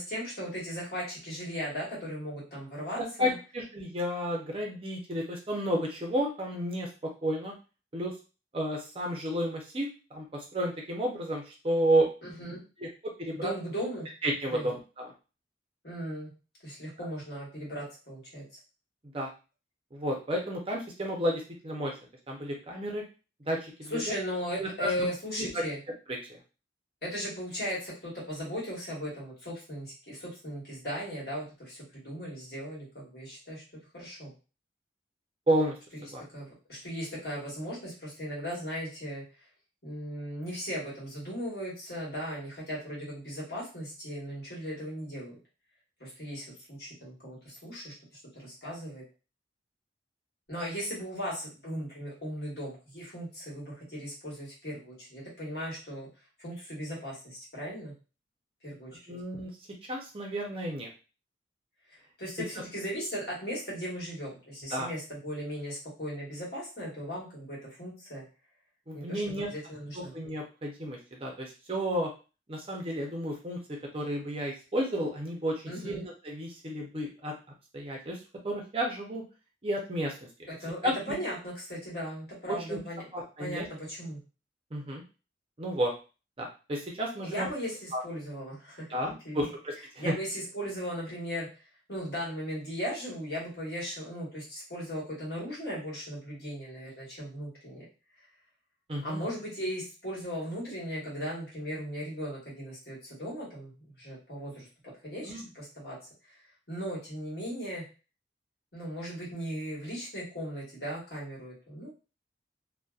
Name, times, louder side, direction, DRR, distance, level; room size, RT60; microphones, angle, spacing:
voice 1, 0.0-3.3 12.2-12.6 13.3-14.1 14.5-14.7 15.8-16.3 16.6-18.4 23.9-25.8 27.0-34.3 35.9-36.1 36.3-39.2 39.8-45.4 46.0-47.9 48.3-49.0 50.5-56.1 56.4-57.9 58.6-58.9 62.2-68.2 68.9-70.1 75.7-76.0 80.5-83.0 83.4-84.2 87.2-88.9 89.2-89.5 90.0-91.5 91.9-97.8 99.0-103.7 104.0-104.7 105.0-106.0 106.7-107.8 108.7-111.9, equal, 60° left, -5 dB, 1.2 m, -37 dB
voice 2, 3.2-7.5 7.9-8.1 8.5-12.1 12.8-13.5 14.2-15.1 19.1-19.3 19.9-22.0 22.3-23.0 23.5-24.2 24.6-25.1 25.4-25.6 26.3-26.4 35.5-35.8 36.1-36.2 59.1-59.5 59.9-60.9 64.7-64.9 68.9-69.5 69.9-72.1 72.5-73.6 73.9-77.3 77.7-78.2 78.4-79.2 79.6-80.1 80.8-80.9 82.5-82.8 83.1-83.7 84.7-85.0 85.6-85.9 86.4-87.5 87.9-88.0 88.9-90.1 98.9-99.3 105.2-105.5, equal, 30° right, 1 dB, 0.5 m, -32 dB
2.6 x 2.1 x 2.3 m, 0.32 s
head